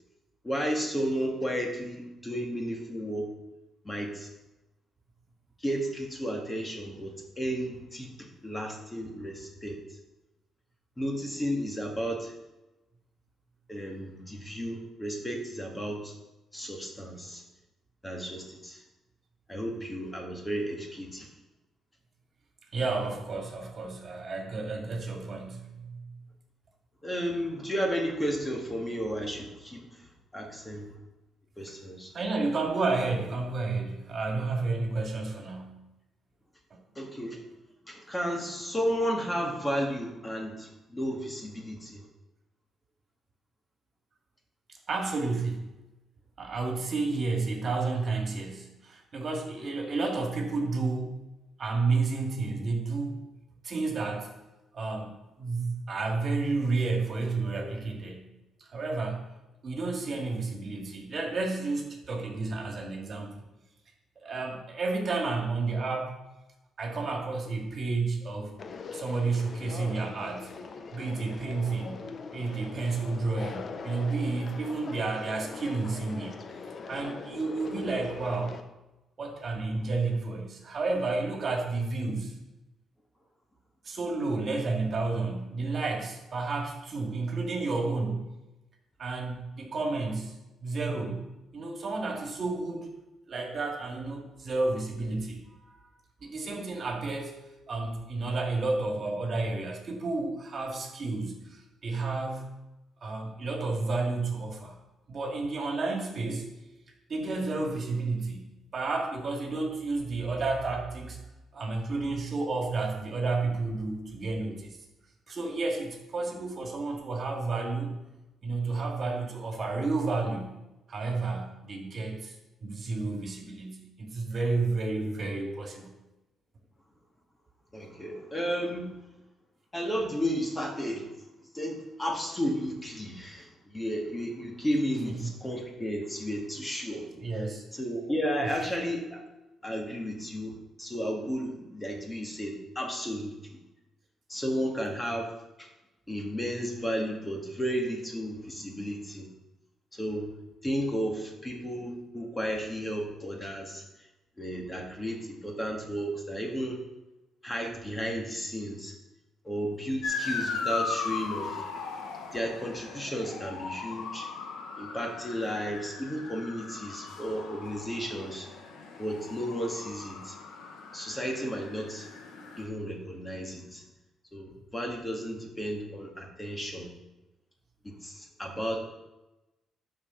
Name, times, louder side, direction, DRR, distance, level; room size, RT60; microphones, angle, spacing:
voice 1, 0.4-3.3 3.8-4.3 5.6-9.8 11.0-12.3 13.7-16.1 16.5-17.4 18.0-18.8 19.5-21.3 27.0-30.0 30.3-30.9 31.6-32.1 37.0-37.4 37.9-42.1 127.7-128.9 129.7-131.1 131.5-137.1 137.8-139.2 139.6-143.3 144.3-145.3 145.6-145.7 146.1-149.3 149.9-150.3 150.6-153.8 154.4-156.8 157.4-158.9 159.4-161.7 162.3-164.3 164.8-168.5 169.0-170.4 170.9-172.1 172.6-173.8 174.3-176.9 177.8-178.8, equal, 15° left, 1 dB, 1.9 m, -33 dB
voice 2, 22.7-26.2 32.1-35.8 36.7-36.8 44.7-45.7 46.4-51.2 51.6-53.3 53.6-54.3 54.7-58.3 58.6-59.3 59.6-63.5 64.2-66.2 66.8-68.5 68.9-70.5 70.9-76.4 76.9-78.6 79.2-82.4 83.8-88.3 89.0-90.3 90.6-92.9 93.3-95.4 95.7-95.8 96.2-97.3 97.7-102.5 103.0-104.8 105.1-106.5 107.1-108.5 108.7-111.2 111.5-114.8 115.3-118.0 118.4-120.6 120.9-122.4 122.6-125.9 134.9-135.3 137.1-137.6 138.4-138.8, right 3 dB, 45° right, 1 dB, 2.1 m, -31 dB
Conversation, 68.6-78.6, left 5 dB, 50° left, 0.7 m, -42 dB
Motor vehicle (road) / Siren, 160.0-172.6, left 4 dB, 85° left, 1.1 m, -38 dB
12.5 x 5.1 x 3.9 m, 0.99 s
cardioid pair, 90°, 0 cm